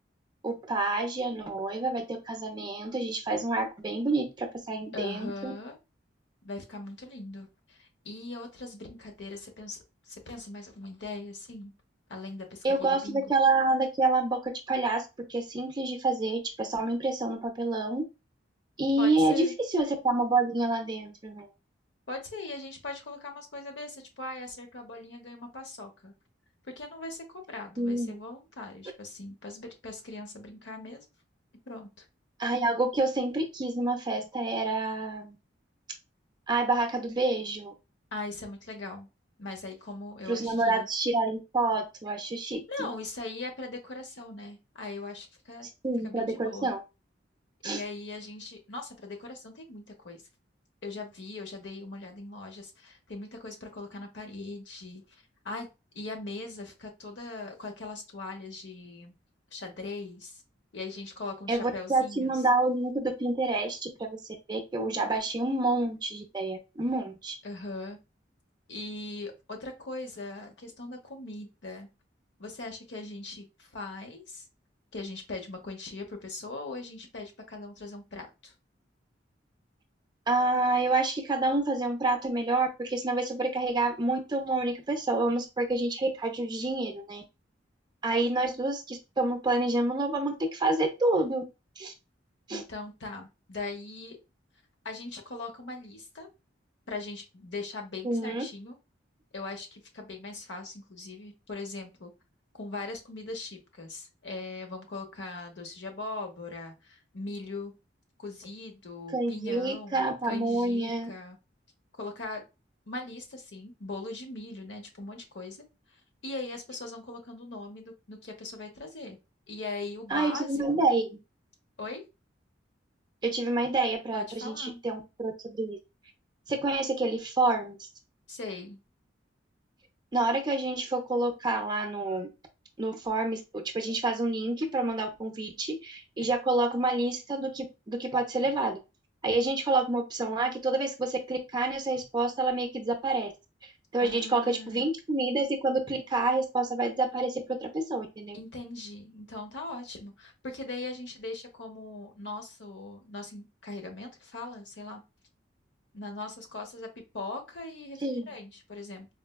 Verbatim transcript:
o pajem, a noiva, vai ter o casamento, a gente faz um arco bem bonito pra passar aí dentro. Aham. Vai ficar muito lindo. E outras brincadeiras, você pensa, você pensa mais alguma ideia, assim? Além da Eu pescaria do gosto bingo? daquela, daquela boca de palhaço, porque é simples de fazer, tipo, é só uma impressão no papelão. Pode E é ser. difícil você pôr uma bolinha lá dentro, né? Pode ser. E a gente pode colocar umas coisas bestas, tipo, ai, acertou a bolinha, ganha uma paçoca. Porque não vai ser cobrado, vai ser Hum. voluntário. Tipo assim, para as crianças brincar mesmo. E pronto. Ai, algo que eu sempre quis numa festa era. Ai, barraca do beijo. Ah, isso é muito legal. Mas aí, como eu Para os acho que. namorados tirarem foto, acho Não, chique. isso aí é pra decoração, né? Aí eu acho que fica, fica Sim, bem para de boa. decoração. E aí a gente. Nossa, pra decoração tem muita coisa. Eu já vi, eu já dei uma olhada em lojas. Tem muita coisa pra colocar na parede. Ai, e a mesa fica toda com aquelas toalhas de xadrez. E aí a gente coloca uns Eu vou já te chapéuzinhos. mandar o link do Pinterest para você ver que eu já baixei um monte de ideia. Um monte. Aham. E outra coisa, a questão da comida. Você acha que a gente faz, que a gente pede uma quantia por pessoa ou a gente pede pra cada um trazer um prato? Ah, eu acho que cada um fazer um prato é melhor, porque senão vai sobrecarregar muito uma única pessoa. Vamos supor que a gente reparta o dinheiro, né? Aí nós duas que estamos planejando, não vamos ter que fazer tudo. Então tá. Daí a gente coloca uma lista pra gente deixar bem Uhum. certinho. Eu acho que fica bem mais fácil, inclusive. Por exemplo, com várias comidas típicas. É, vamos colocar doce de abóbora, milho cozido, Canjica, pinhão, pamonha. canjica. Colocar uma lista assim, bolo de milho, né? Tipo um monte de coisa. E aí as pessoas vão colocando o nome do, do que a pessoa vai trazer. E aí o Ah, eu tive uma básico. ideia. Oi? Eu tive uma ideia pra, Pode pra gente falar. ter um produto sobre isso. Você conhece aquele Forms? Sei. Na hora que a gente for colocar lá no, no Forms, o- tipo, a gente faz um link para mandar o convite e já coloca uma lista do que, do que pode ser levado. Aí a gente coloca uma opção lá que toda vez que você clicar nessa resposta, ela meio que desaparece. Então a gente coloca, tipo, Ah. vinte comidas e quando clicar, a resposta vai desaparecer para outra pessoa, entendeu? Entendi. Então tá ótimo. Porque daí a gente deixa como nosso nosso encarregamento que fala, sei lá, nas nossas costas a pipoca e Sim. refrigerante, por exemplo.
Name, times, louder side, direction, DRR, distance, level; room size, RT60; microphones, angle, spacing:
voice 1, 0.4-5.5 12.6-18.0 18.8-21.5 27.8-28.2 32.4-35.4 36.5-37.7 40.3-42.9 45.8-46.8 47.6-47.8 61.5-67.4 80.3-87.2 88.0-91.4 91.8-91.9 92.5-92.6 98.0-98.4 109.1-111.1 120.1-121.2 123.2-125.8 126.5-127.8 130.1-132.3 132.8-138.8 139.2-143.3 143.9-148.4 158.0-158.2, right 2 dB, 25° right, 5 dB, 0.5 m, -28 dB
voice 2, 4.9-5.8 6.4-11.7 12.1-13.3 19.0-19.5 22.1-26.1 26.6-31.0 31.7-32.1 38.1-39.1 39.4-40.9 42.7-45.7 46.0-46.7 47.6-50.2 50.8-55.7 55.9-59.1 59.5-60.4 60.7-62.4 67.4-68.0 68.7-71.9 72.4-74.4 74.9-78.5 92.5-94.2 94.8-96.3 96.9-98.8 99.3-102.1 102.6-107.7 108.2-111.4 112.0-112.4 112.9-115.6 116.2-119.2 119.5-120.9 121.8-122.0 124.1-124.8 128.3-128.8 144.0-144.9 148.3-155.0 155.9-156.9 157.1-159.1, left 2 dB, 70° left, 3 dB, 0.9 m, -40 dB
4.1 x 2.2 x 2.2 m, 0.26 s
head